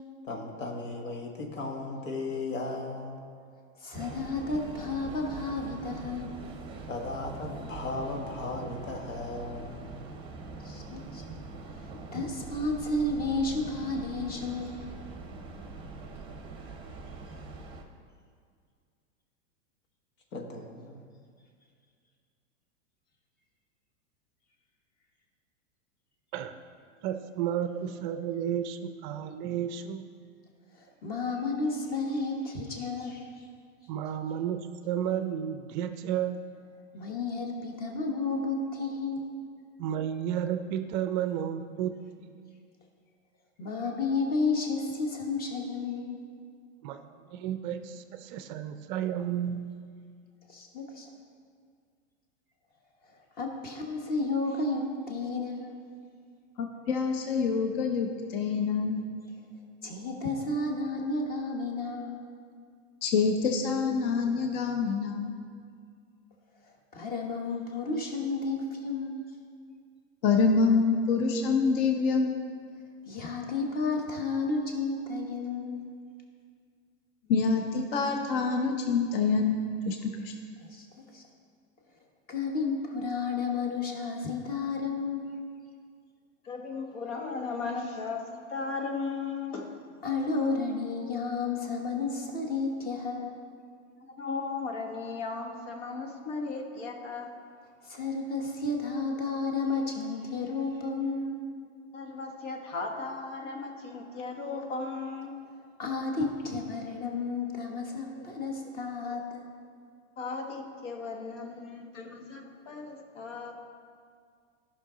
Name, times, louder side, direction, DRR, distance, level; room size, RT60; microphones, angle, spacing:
voice 1, 0.3-3.1 6.9-9.8 20.3-21.0, left 2 dB, 90° left, 2 dB, 1.6 m, -36 dB
voice 2, 3.8-6.3 10.6-11.2 11.7-14.8 30.8-33.2 36.9-39.2 43.6-46.2 50.5-51.1 53.4-55.7 59.8-62.2 66.9-69.2 73.1-75.9 80.6-80.9 81.1-81.2 82.3-85.2 90.0-93.4 97.8-101.4 105.8-109.4, left 3 dB, 25° left, 2 dB, 1.2 m, -32 dB
Train, 3.9-17.8, right 4 dB, 15° right, 0.9 m, -43 dB
voice 3, 27.0-30.1 33.9-36.4 39.8-41.9 42.2-42.5 46.8-49.6, right 9 dB, 40° right, 9 dB, 0.4 m, -32 dB
voice 4, 56.6-59.0 63.0-65.3 70.2-72.4 77.3-80.3, left 4 dB, 45° left, 4 dB, 0.8 m, -26 dB
voice 5, 86.4-89.7 94.1-97.3 101.9-105.4 109.1-109.2 110.2-113.5, left 4 dB, 70° left, 3 dB, 1.5 m, -36 dB
13.0 x 6.0 x 3.8 m, 2.1 s
supercardioid pair, 135°, 38 cm